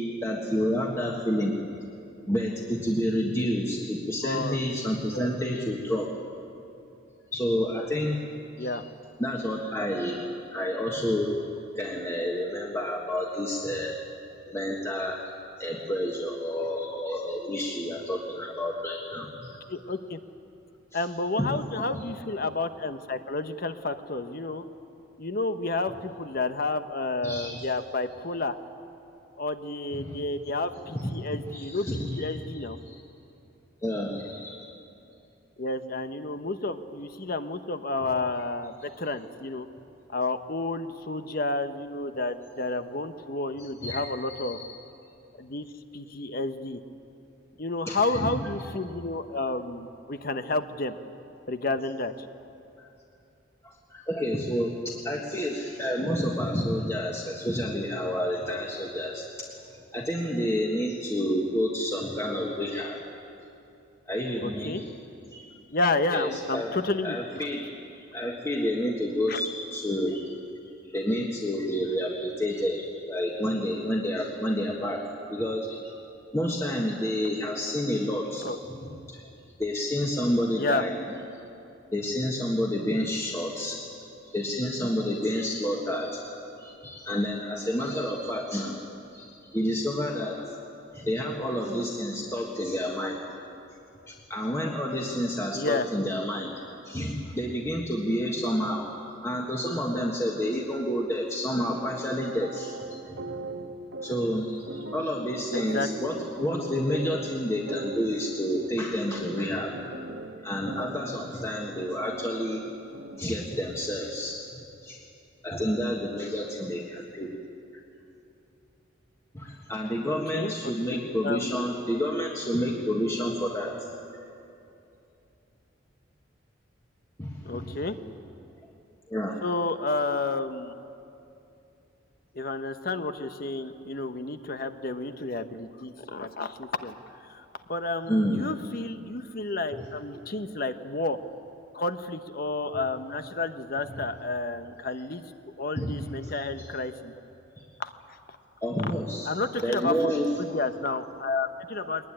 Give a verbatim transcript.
that you have that feeling, but it will be reduced. The Or percentage, some percentage will drop. So I think yeah, that's what I I also can uh, remember about this uh, mental uh, pressure or, or uh, issue we are talking about right now. o- okay. Um, but wha- how do, how do you feel about um psychological factors? You know, you know we have people that have uh they are bipolar, or they they, they have P T S D. You know P T S D now. Yeah, Yes, and you know most of you see that most of our veterans, you know, our old soldiers, you know, that that have gone through war, you know, they have a lot of this P T S D. You know, how how do you feel, you know, um, we can help them regarding that? okay, so I feel uh, most of our soldiers, especially our retired soldiers, I think they need to go to some kind of rehab. Are you with Okay. me? Yeah, yeah, I'm, Yes, I'm I, totally with I you. feel I feel they need to go to they need to be rehabilitated like when they when they are when they are back, because most times they have seen a lot. They've seen somebody Yeah, dying, they've seen somebody being shot, they've seen somebody being slaughtered, and then as a matter of fact now, you discover that they have all of these things stocked in their mind. And when all these things are yeah, stocked in their mind, they begin to behave somehow. And to some of them say they even go deaf, somehow partially deaf. So all of these things, exactly. what what the major thing they can do is to take them to rehab. And after some time they will actually get themselves. I think that's the major thing they can do. And the government Okay, should okay. make Um, provision, the government should make provision for that. okay. Yeah. So, um, if I understand what you're saying, you know, we need to help them. We need to rehabilitate, rehabilitate them. But um, do you feel do you feel like um things like war, conflict, or um, natural disaster um, can lead to all these mental health crises? Of I'm not course. talking There's about for no soldiers now. I'm talking about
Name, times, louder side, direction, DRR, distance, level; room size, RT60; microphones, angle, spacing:
voice 1, 0.0-1.5 2.3-6.1 7.3-8.2 8.6-8.7 9.2-10.2 10.5-11.3 11.7-14.0 14.5-15.2 15.6-19.6 20.9-21.0 21.4-21.5 21.8-21.9 27.2-27.6 29.9-30.2 30.9-32.3 32.9-33.0 33.8-34.6 43.6-44.7 47.9-48.7 52.8-52.9 53.6-59.5 59.9-63.1 64.1-64.8 65.3-65.4 66.1-66.7 67.0-67.6 68.1-70.3 70.9-75.8 76.3-79.2 79.6-81.1 81.9-83.8 84.3-86.3 86.6-88.7 89.1-90.4 90.9-93.2 94.1-98.9 99.2-102.7 103.1-103.4 104.0-109.8 110.4-112.6 113.2-115.0 115.4-117.3 119.3-123.8 127.2-127.8 129.1-129.4 138.1-138.5 139.7-139.8 143.9-144.0 145.8-146.3 146.6-146.7 148.6-149.3 149.6-150.3, equal, 15° left, -1 dB, 1.6 m, -29 dB
voice 2, 4.2-4.6 5.1-5.3 8.6-8.8 19.7-20.2 20.9-24.6 25.2-28.5 29.4-31.9 32.1-32.8 35.6-39.7 40.1-44.6 45.4-45.7 45.9-46.8 47.6-51.0 51.5-52.1 64.4-64.8 65.7-67.5 69.3-69.4 78.4-78.6 80.5-80.8 95.5-95.9 105.5-106.1 120.1-121.6 127.4-127.9 129.4-130.7 132.3-136.9 137.3-141.2 141.7-147.1 147.8-148.2 149.2-150.1 150.4-152.1, left 2 dB, 50° left, 9 dB, 1.0 m, -31 dB
sound 1, 101.7-113.4, right 2 dB, 90° right, 1.7 m, -40 dB
22.0 x 19.5 x 10.0 m, 2.8 s
head